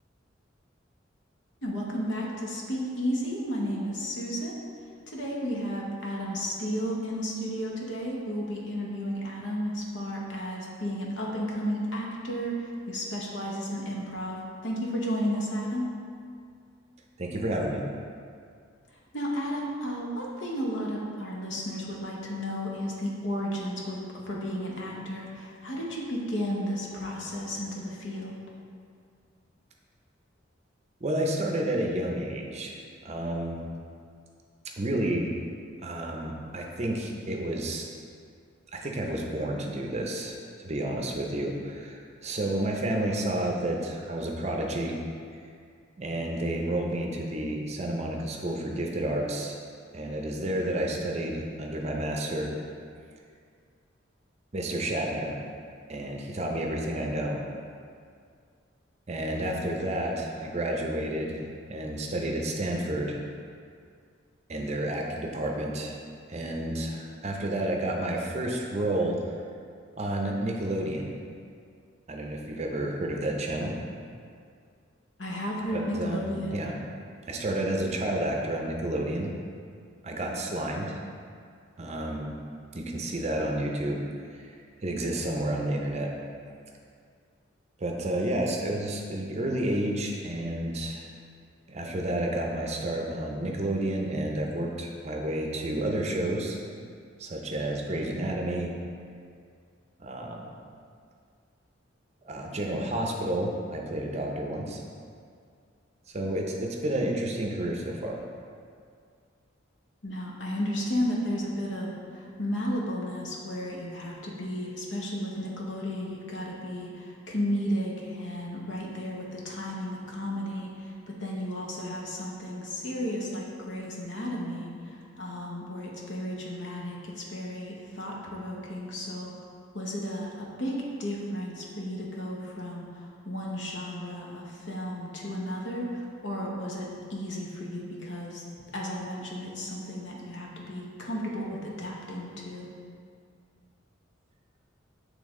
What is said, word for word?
And welcome back to Speak Easy. My name is Susan. Today we have Adam Steele in the studio today. We will be interviewing Adam as far as being an up-and-coming actor who specializes in improv. Thank you for joining us, Adam. Thank you for having me. Now, Adam, uh, one thing a lot of our listeners would like to know is the origins for, for being an actor. How did you begin this process into the field? Well, I started at a young age. Um, really, um, I think it was, I think I was born to do this, to be honest with you. So my family saw that I was a prodigy, and they enrolled me into the Santa Monica School for Gifted Arts, and it is there that I studied under my master, Mister Shatner, and he taught me everything I know. And after that, I graduated and studied at Stanford in their acting department. And after that, I got my first role on Nickelodeon. I don't know if you've ever heard of that channel. I have heard of Nickelodeon. Uh, yeah, I started as a child actor on Nickelodeon. I got slimed. Um, you can see that on YouTube. It exists somewhere on the internet. But uh, yes, I was at an early age, and after that I got my start on Nickelodeon, and I've worked my way to other shows, such as Grey's Anatomy, uh, uh, General Hospital. I played a doctor once. So it's it's been an interesting career so far. Now, I understand that there's a bit of malleableness where you have to be, especially with Nickelodeon, you've got to be comedic and right there with the timing of comedy, but then you also have something serious like Grey's Anatomy, um, where it's very dramatic, it's very thought-provoking. So was it a, a big difference for you to go from one genre of film to another, or was it easy for you because, as I mentioned, it's something that you have to be comfortable with adapting to?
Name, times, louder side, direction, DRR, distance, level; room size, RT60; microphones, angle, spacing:
voice 1, 1.6-4.6 5.1-14.4 14.6-15.9 19.1-24.0 24.3-28.4 75.2-76.6 110.0-120.9 121.2-129.3 129.7-138.4 138.7-142.7, equal, 70° left, -2 dB, 1.0 m, -33 dB
voice 2, 17.2-17.8 31.0-32.8 33.0-33.6 34.8-35.3 35.8-37.9 38.7-40.3 40.6-45.0 46.0-49.6 49.9-52.5 54.5-55.4 55.9-57.4 59.1-63.2 64.5-66.0 66.3-69.2 70.0-71.1 72.1-73.7 75.7-76.8 77.3-79.3 80.0-81.0 81.8-82.3 82.7-84.0 84.3-84.5 84.8-86.1 87.8-91.1 91.7-96.6 97.2-98.7 100.0-100.5 102.3-104.8 106.1-108.2, right 1 dB, 35° right, 0 dB, 0.6 m, -30 dB
8.3 x 3.3 x 3.7 m, 2.2 s
head